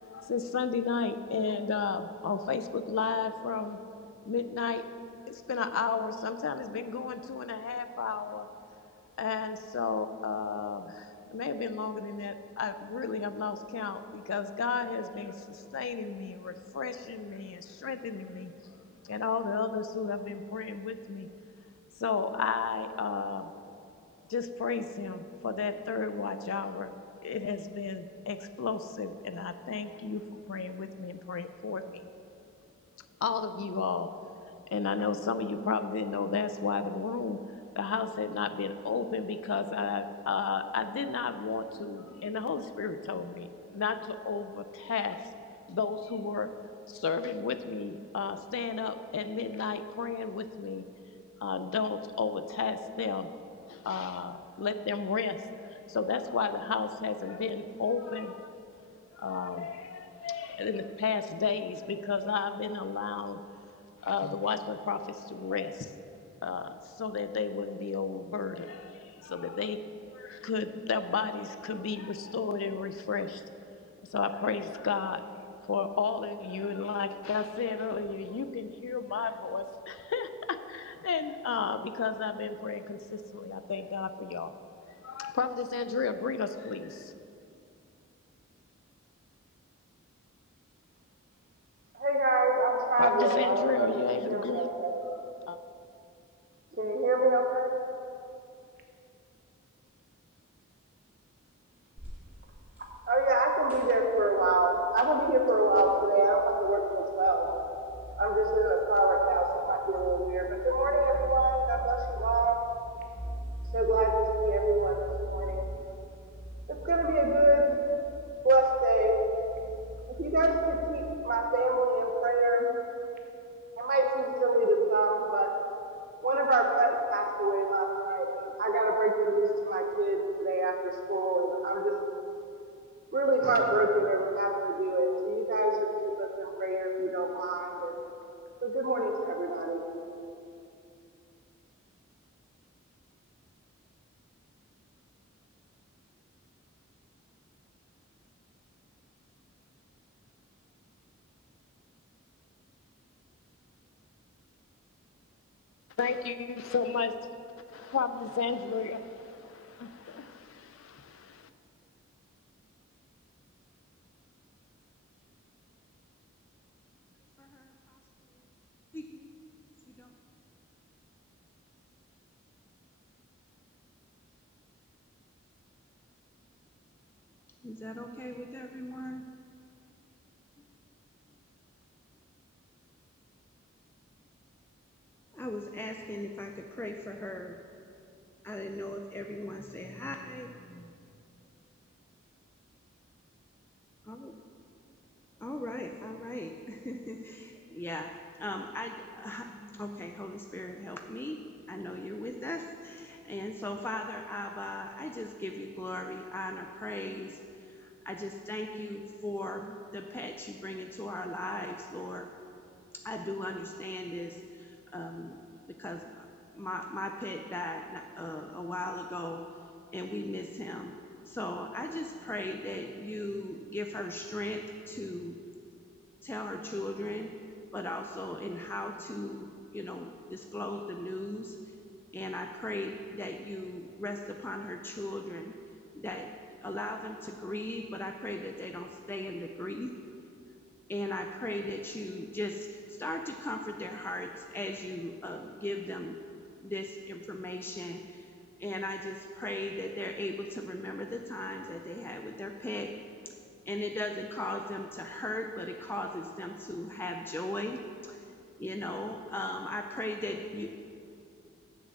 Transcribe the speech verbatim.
since Sunday night, and uh, on Facebook Live from midnight. It's been an hour. Sometimes it's been going two and a half hour. And so uh, it may have been longer than that. I really have lost count because God has been sustaining me, refreshing me, and strengthening me, and all the others who have been praying with me. So I uh, just praise him for that third watch hour. It has been explosive, and I thank you for praying with me and praying for me. All of you all. And I know some of you probably didn't know that's why the room, the house had not been open, because I uh, I did not want to, and the Holy Spirit told me not to overtask those who were serving with me, uh, stand up at midnight praying with me. Uh, don't overtask them, uh, let them rest. So that's why the house hasn't been open um, in the past days, because I've been allowing uh, the Watchman Prophets to rest uh, so that they wouldn't be overburdened, so that they could, their bodies could be restored and refreshed. So I praise God for all of you. And like I said earlier, you can hear my voice. and uh, because I've been praying consistently, I thank God for y'all. Prophetess Andrea, greet us, please. Hey guys, I'm trying Prophetess to... Prophetess Andrea, are you able to greet us? Can you hear me okay? Oh yeah, I can be there for a while. I'm gonna be here for a while today. I don't have to work till twelve. I'm just in the car right now, so it might be a little weird. But good morning, everyone. God bless you all. So glad to see everyone this morning. It's going to be a good, blessed day. If you guys could keep my family in prayer, it might seem silly to some, but one of our pets passed away last night. I got to break the news to my kids today after school, and I'm just really heartbroken over having to do it. So you guys just keep us in prayer if you don't mind. And so good morning to everybody. Thank you so much, Prophetess Andrea. For her, possibly. You don't. Is that okay with everyone? I was asking if I could pray for her. I didn't know if everyone said hi. Oh, all right, all right. yeah, um, I, uh, okay, Holy Spirit, help me. I know you're with us. And so, Father Abba, I just give you glory, honor, praise. I just thank you for the pets you bring into our lives, Lord. I do understand this. Um, because my, my pet died uh, a while ago and we miss him. So I just pray that you give her strength to tell her children, but also in how to, you know, disclose the news. And I pray that you rest upon her children, that allow them to grieve, but I pray that they don't stay in the grief. And I pray that you just start to comfort their hearts as you uh, give them this information. And I just pray that they're able to remember the times that they had with their pet. And it doesn't cause them to hurt, but it causes them to have joy. You know, um, I pray that you,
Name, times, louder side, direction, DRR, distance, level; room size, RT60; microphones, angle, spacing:
voice 1, 0.0-3.8 4.3-4.9 5.3-8.5 9.2-18.5 19.0-21.3 22.0-23.6 24.3-32.0 33.2-34.1 34.7-37.5 37.8-45.3 45.7-46.5 46.9-50.9 51.4-53.3 53.7-58.5 59.1-63.4 64.0-65.9 66.4-69.8 70.1-73.4 74.1-75.3 75.7-84.5 84.9-87.1 93.0-94.6 95.5-95.6 156.0-157.2 157.7-161.5, left 5 dB, 75° left, 12 dB, 0.4 m, -33 dB
voice 2, 91.9-93.9 94.3-95.1 96.7-97.8 103.1-107.5 108.2-112.6 113.7-115.6 116.7-117.7 118.4-119.2 120.2-122.7 123.8-125.5 126.2-131.9 133.1-138.0 138.6-139.8, right 2 dB, 45° right, 3 dB, 0.9 m, -26 dB
sound 1, 102.0-121.1, equal, 10° right, 1.6 m, -42 dB
voice 3, 167.4-168.0 168.9-169.3 169.9-170.1 177.6-179.3 185.3-187.7 188.4-190.9 194.1-194.3 195.4-198.1 198.4-201.4 201.7-212.3 213.0-216.3 216.5-219.4 219.9-220.9 221.3-225.4 226.2-227.3 227.7-231.7 232.1-235.5 235.9-239.9 240.9-246.2 246.6-248.3 248.6-252.9 253.7-258.3 258.6-260.7, left 1 dB, 10° left, 4 dB, 0.3 m, -38 dB
7.4 x 6.7 x 7.5 m, 2.6 s
head